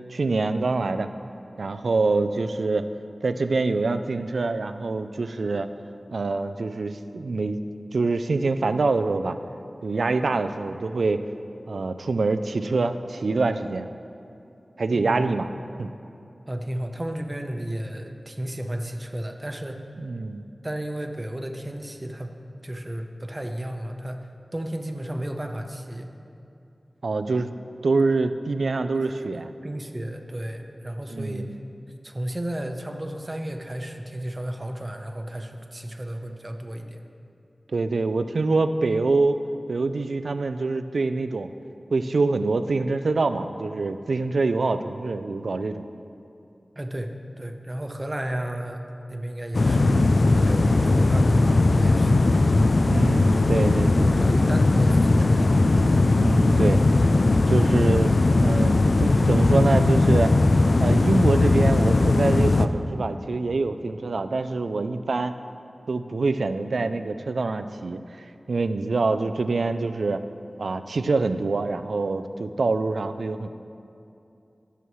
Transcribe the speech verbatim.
去年刚来的，然后就是在这边有辆自行车，然后就是呃就是每就是心情烦躁的时候吧，有压力大的时候都会呃出门骑车骑一段时间，排解压力嘛。嗯啊，挺好，他们这边也挺喜欢骑车的，但是嗯但是因为北欧的天气它就是不太一样嘛，它冬天基本上没有办法骑。哦，就是都是地面上都是雪。冰雪，对，然后所以嗯从现在差不多从三月开始，天气稍微好转，然后开始骑车的会比较多一点。对对，我听说北欧北欧地区他们就是对那种会修很多自行车车道嘛，就是自行车友好城市有搞这种。哎，对对，然后荷兰呀那边应该也是，还有德国啊也是，嗯，对对对。要有单独的自行车道。对，就是嗯，怎么说呢？就是呃，英国这边我所在的这个小城市吧，其实也有自行车道，但是我一般都不会选择在那个车道上骑，因为你知道，就这边就是啊、汽车很多，然后就道路上会有很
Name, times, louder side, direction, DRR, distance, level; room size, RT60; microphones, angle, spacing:
voice 1, 0.1-1.1 1.6-2.9 3.2-5.7 6.1-7.6 7.9-9.4 9.8-11.2 11.7-13.9 14.8-15.5 15.8-15.9 20.0-20.4 27.0-27.5 27.8-29.5 31.1-31.5 37.7-39.4 39.7-41.5 41.9-45.9 52.9-54.1 56.2-56.8 57.5-58.1 58.4-60.3 60.8-65.3 65.9-70.2 70.6-73.5, right 3 dB, 85° right, 10 dB, 0.4 m, -25 dB
voice 2, 14.9-15.3 16.5-19.8 20.6-22.3 22.6-24.3 24.5-26.1 28.9-31.6 32.0-37.0 46.8-47.1 47.4-48.8 49.1-52.5 53.3-53.7 54.0-55.6, right 1 dB, 30° right, 4 dB, 0.9 m, -33 dB
sound 1, 49.5-62.7, left 2 dB, 65° left, 0.4 m, -19 dB
17.0 x 6.9 x 3.2 m, 2.7 s
wide cardioid pair, 55°, 0 cm